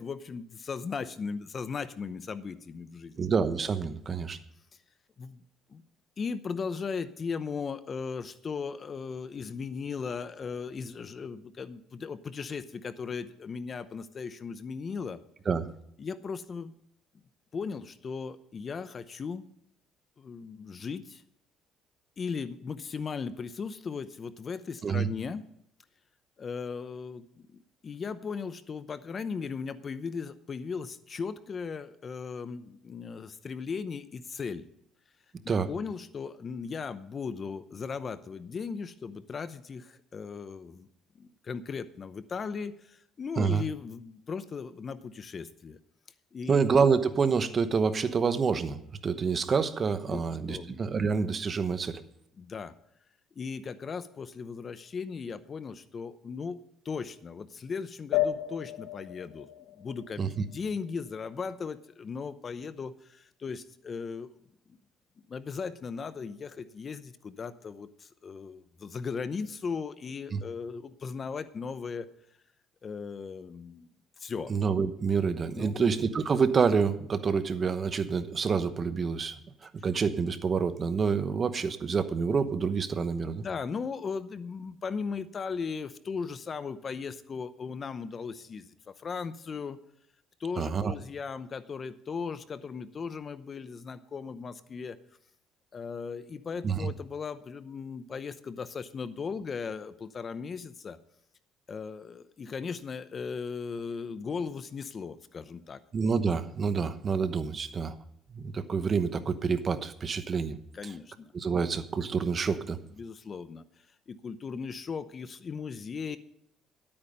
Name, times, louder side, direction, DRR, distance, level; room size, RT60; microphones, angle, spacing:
voice 1, 0.0-3.2 5.2-5.4 5.7-5.8 6.2-15.2 16.0-16.7 17.5-19.4 20.2-21.2 22.2-25.4 26.4-34.6 35.4-40.9 41.1-45.8 46.3-46.6 50.1-50.8 52.4-52.7 53.4-56.6 56.8-59.5 59.7-64.3 64.7-64.8 65.3-72.1 72.8-73.9 74.2-74.5 75.6-75.9 83.4-89.8 90.4-95.0 95.7-101.0 101.7-105.8 110.7-111.3 113.0-113.6 114.1-116.2, left 5 dB, 35° left, 13 dB, 0.8 m, -37 dB
voice 2, 3.2-4.4 15.5-15.6 24.8-25.1 35.5-35.7 43.4-43.6 46.5-48.8 49.0-52.0 60.2-60.3 70.3-70.4 74.5-79.4 79.6-83.4 90.6-90.9 96.6-96.9 105.9-107.9 108.3-110.6 111.3-112.8, right 5 dB, 35° right, 11 dB, 1.0 m, -27 dB
sound 1, 58.1-61.1, left 12 dB, 85° left, 1.2 m, -33 dB
12.0 x 8.8 x 5.3 m, 0.74 s
cardioid pair, 105°, 0 cm